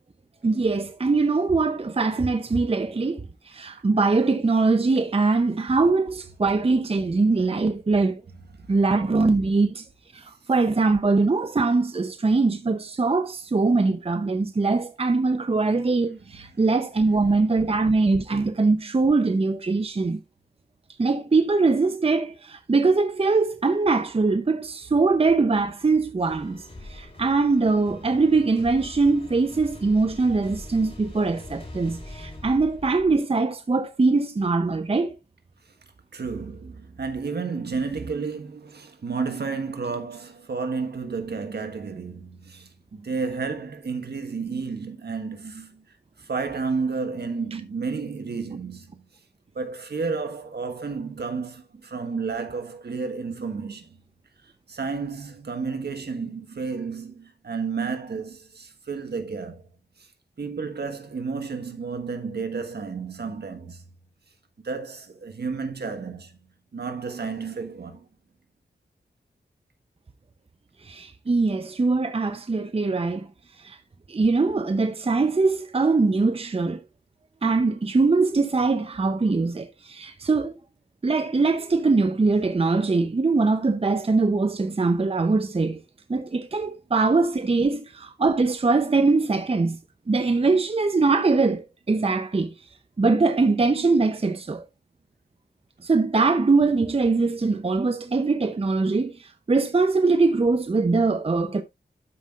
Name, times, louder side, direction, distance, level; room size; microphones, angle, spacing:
voice 1, 0.4-8.2 8.7-9.9 10.1-20.2 21.0-35.2 70.8-73.3 73.6-73.8 74.1-76.8 77.4-80.5 81.0-85.8 86.1-89.8 90.1-92.5 93.0-94.7 95.8-101.6, right 3 dB, 35° right, 0.7 m, -22 dB
sound 1, 26.2-33.2, left 1 dB, 35° left, 3.8 m, -42 dB
voice 2, 36.1-49.1 49.5-54.0 54.4-59.7 60.0-60.1 60.4-63.8 64.6-66.4 66.7-68.1, right 4 dB, 65° right, 1.5 m, -32 dB
12.5 x 5.6 x 2.5 m
wide cardioid pair, 85°, 18 cm